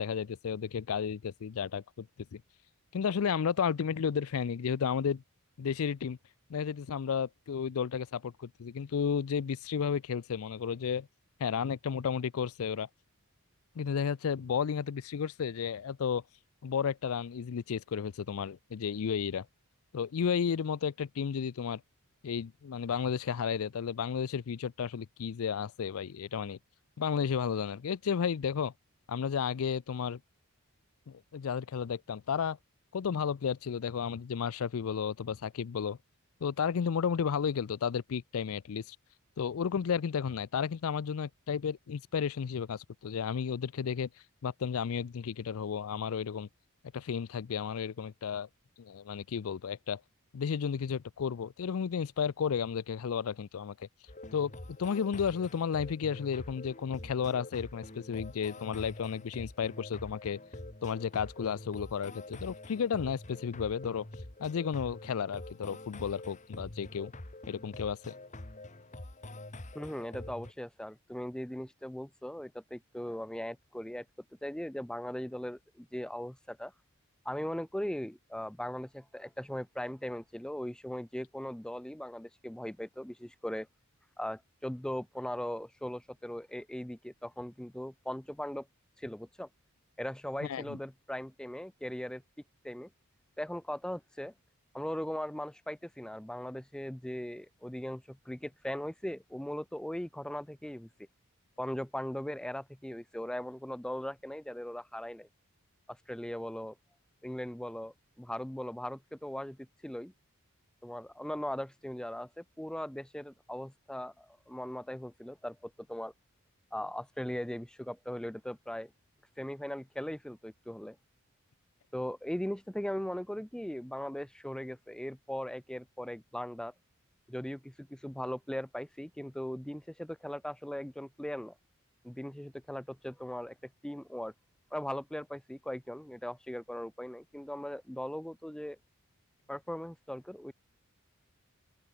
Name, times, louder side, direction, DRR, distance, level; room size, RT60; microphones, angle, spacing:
voice 1, 0.0-2.1 2.3-2.4 2.9-5.2 5.6-6.2 6.5-11.1 11.4-12.9 13.8-16.2 16.6-19.5 19.9-21.8 22.2-26.6 27.0-28.7 29.1-30.2 31.1-32.6 32.9-36.0 36.4-39.0 39.4-44.1 44.4-46.5 46.9-48.5 48.8-50.0 50.3-53.9 54.3-60.4 60.8-64.1 64.4-67.1 67.5-68.2 90.4-90.8, left 7 dB, 70° left, 0.4 m, -33 dB
sound 1, 54.1-70.5, left 1 dB, 35° left, 1.9 m, -46 dB
voice 2, 69.7-74.0 74.4-76.7 77.3-83.7 84.2-88.7 89.0-89.5 90.0-92.2 92.6-92.9 93.4-94.3 94.7-100.9 101.6-105.3 105.9-106.7 107.2-110.1 110.8-116.1 116.7-118.9 119.4-121.0 121.9-126.7 127.3-131.5 132.0-133.5 133.8-134.3 134.7-138.8 139.5-140.5, equal, 5° left, 0.5 m, -39 dB
open air
head